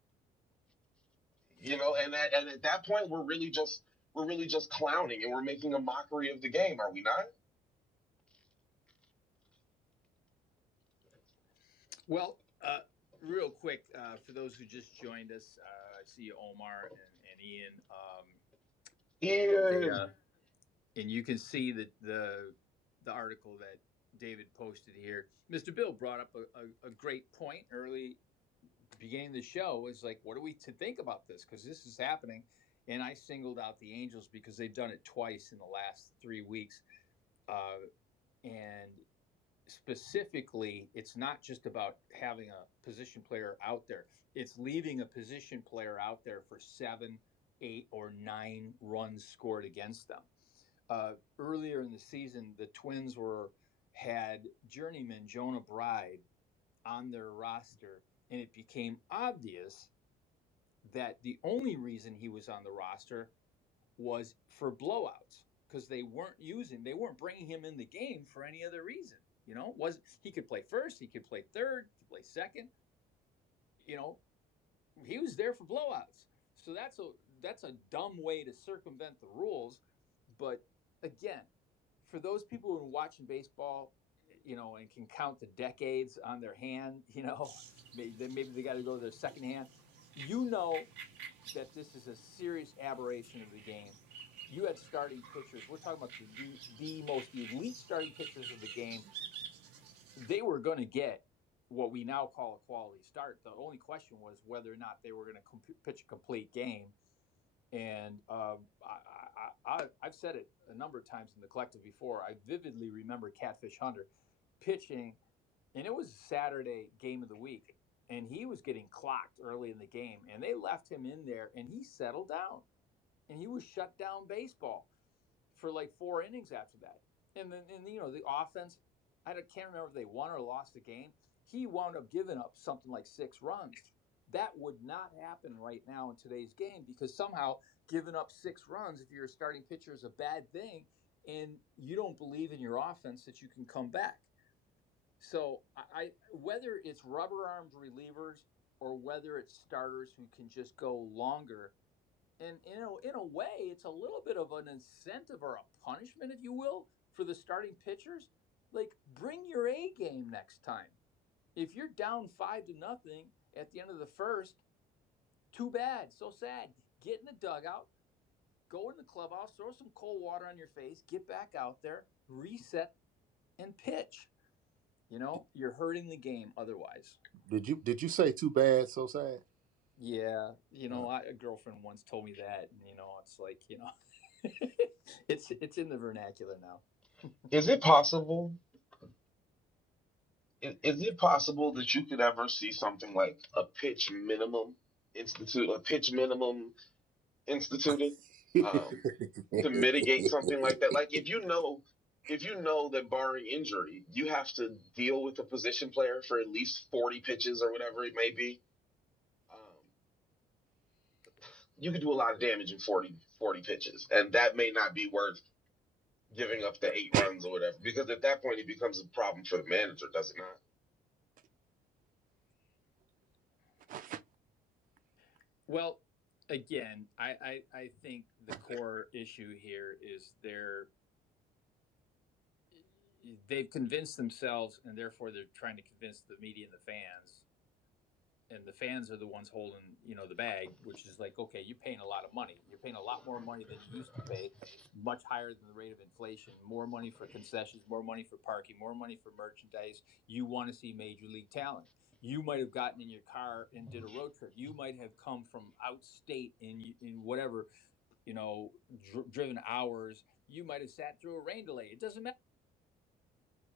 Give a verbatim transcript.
You know, and at, and at that point, we're really just we're really just clowning and we're making a mockery of the game, are we not? Well, uh, real quick, uh, for those who just joined us, uh, I see Omar and, and Ian. Um, Ian. They, uh, and you can see the, the the article that David posted here. Mister Bill brought up a, a, a great point early, beginning of the show. Was like, what are we to think about this? Because this is happening. And I singled out the Angels because they've done it twice in the last three weeks. Uh, and specifically, it's not just about having a position player out there. It's leaving a position player out there for seven, eight, or nine runs scored against them. Uh, earlier in the season, the Twins were had journeyman Jonah Bride on their roster, and it became obvious that the only reason he was on the roster was for blowouts, because they weren't using, they weren't bringing him in the game for any other reason. You know, was he could play first, he could play third, he could play second. You know, he was there for blowouts. So that's a that's a dumb way to circumvent the rules. But again, for those people who are watching baseball, you know, and can count the decades on their hand, you know, maybe, maybe they got to go to their second hand. You know that this is a serious aberration of the game. You had starting pitchers. We're talking about the, the most elite starting pitchers of the game. They were going to get what we now call a quality start. The only question was whether or not they were going to comp- pitch a complete game. And uh, I, I, I, I've said it a number of times in the collective before. I vividly remember Catfish Hunter pitching, and it was a Saturday game of the week, and he was getting clocked early in the game, and they left him in there, and he settled down, and he was shut down baseball for like four innings after that. And then, and you know, the offense, I can't remember if they won or lost the game. He wound up giving up something like six runs. That would not happen right now in today's game, because somehow giving up six runs, if you're a starting pitcher, is a bad thing, and you don't believe in your offense that you can come back. So I, whether it's rubber-armed relievers or whether it's starters who can just go longer, and you know, in a way, it's a little bit of an incentive or a punishment, if you will, for the starting pitchers. Like, bring your A game next time. If you're down five to nothing at the end of the first, too bad, so sad. Get in the dugout, go in the clubhouse, throw some cold water on your face, get back out there, reset, and pitch. You know, you're hurting the game otherwise. Did you did you say too bad, so sad? Yeah, you know, I, a girlfriend once told me that, and you know, it's like, you know, it's it's in the vernacular now. Is it possible? Is, is it possible that you could ever see something like a pitch minimum institute, a pitch minimum instituted um, to mitigate something like that? Like, if you know, if you know that barring injury, you have to deal with a position player for at least forty pitches or whatever it may be, um, you could do a lot of damage in forty, forty pitches, and that may not be worth giving up the eight runs or whatever, because at that point it becomes a problem for the manager, does it not? Well, again, I, I, I think the core issue here is they're they've convinced themselves, and therefore they're trying to convince the media and the fans, and the fans are the ones holding, you know, the bag, which is like, okay, you're paying a lot of money. You're paying a lot more money than you used to pay, much higher than the rate of inflation, more money for concessions, more money for parking, more money for merchandise. You want to see major league talent. You might have gotten in your car and did a road trip. You might have come from outstate in in whatever, you know, dr- driven hours. You might have sat through a rain delay. It doesn't matter.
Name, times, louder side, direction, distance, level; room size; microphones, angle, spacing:
voice 1, 1.6-3.8 4.1-7.3 19.2-20.0 187.5-188.6 190.6-194.7 195.1-196.7 197.5-198.1 198.6-198.9 199.6-201.8 202.3-208.6 209.5-209.7 211.4-215.4 216.3-220.5 244.1-244.3 254.1-254.2, left 1 dB, 5° left, 0.5 m, -32 dB
voice 2, 11.9-12.4 12.6-12.9 13.2-18.4 19.3-20.1 21.0-22.5 23.0-23.8 24.2-25.2 25.5-28.2 29.0-32.4 32.9-37.0 37.5-37.9 38.4-39.0 39.7-44.0 44.3-47.2 47.6-50.2 50.9-53.5 53.9-56.2 56.8-58.0 58.3-59.9 60.8-63.3 64.0-65.4 65.7-69.2 69.5-72.7 73.9-74.2 75.0-76.1 76.6-79.8 80.4-80.6 81.0-81.5 82.1-83.9 84.3-87.6 87.9-89.7 90.2-90.9 91.5-94.0 94.5-99.0 100.2-101.2 101.7-106.9 107.7-114.0 114.6-115.2 115.7-117.6 118.1-122.6 123.3-124.8 125.6-127.0 127.4-128.8 129.3-131.1 131.5-133.8 134.3-137.6 137.9-140.8 141.2-144.2 145.2-148.4 148.8-151.7 152.4-156.8 157.2-158.3 158.7-160.9 161.6-164.5 165.5-166.7 167.0-167.8 168.7-172.0 172.3-172.9 173.6-174.3 175.1-177.1 180.0-186.8 187.2-187.3 225.7-226.0 226.5-230.9 232.7-232.8 233.2-237.4 238.5-244.5 244.9-251.9 252.2-257.8 258.3-260.2 260.5-262.3, left 10 dB, 65° left, 0.5 m, -42 dB
sound 1, 87.4-100.4, right 7 dB, 85° right, 0.8 m, -51 dB
voice 3, 177.5-179.4 198.5-198.7 199.0-199.1 199.5-199.8 200.2-200.7 202.2-202.3 217.1-217.3 223.9-224.2 228.5-228.8, right 9 dB, 55° right, 0.5 m, -31 dB
3.2 x 2.2 x 3.0 m
cardioid pair, 110°, 17 cm